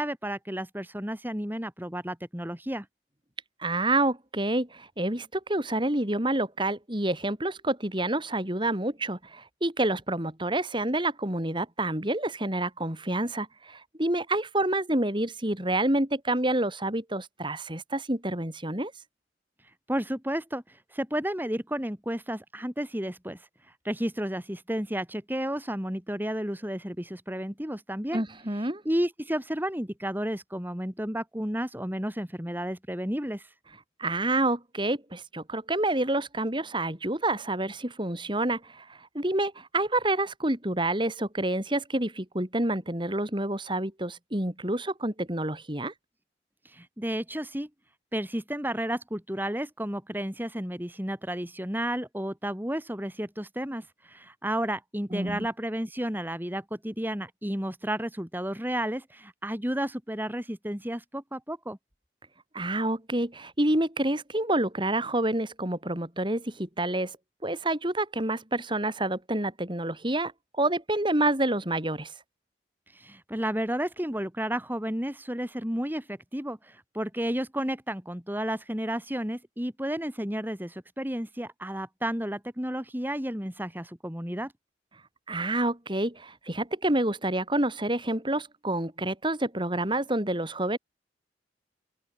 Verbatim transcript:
clave para que las personas se animen a probar la tecnología. Ah, ok. He visto que usar el idioma local y ejemplos cotidianos ayuda mucho y que los promotores sean de la comunidad también les genera confianza. Dime, ¿hay formas de medir si realmente cambian los hábitos tras estas intervenciones? Por supuesto, se puede medir con encuestas antes y después, registros de asistencia a chequeos, a monitoreado el uso de servicios preventivos también. Ujú. Y si se observan indicadores como aumento en vacunas o menos enfermedades prevenibles. Ah, ok, pues yo creo que medir los cambios ayuda a saber si funciona. Dime, ¿hay barreras culturales o creencias que dificulten mantener los nuevos hábitos incluso con tecnología? De hecho, sí, persisten barreras culturales como creencias en medicina tradicional o tabúes sobre ciertos temas. Ahora, integrar Mm. la prevención a la vida cotidiana y mostrar resultados reales ayuda a superar resistencias poco a poco. Ah, ok. Y dime, ¿crees que involucrar a jóvenes como promotores digitales pues ayuda a que más personas adopten la tecnología o depende más de los mayores? Pues la verdad es que involucrar a jóvenes suele ser muy efectivo porque ellos conectan con todas las generaciones y pueden enseñar desde su experiencia adaptando la tecnología y el mensaje a su comunidad. Ah, ok. Fíjate que me gustaría conocer ejemplos concretos de programas donde los jóvenes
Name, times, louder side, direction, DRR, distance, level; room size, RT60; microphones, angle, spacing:
voice 1, 0.0-2.9 19.9-28.2 28.9-33.5 46.7-47.7 48.1-61.8 72.9-84.5, right 1 dB, 10° right, 3.4 m, -32 dB
voice 2, 3.6-18.9 28.1-28.8 34.0-45.9 55.1-55.5 62.5-67.2 67.4-70.3 70.6-72.1 85.3-90.8, right 1 dB, 30° right, 4.4 m, -28 dB
open air
head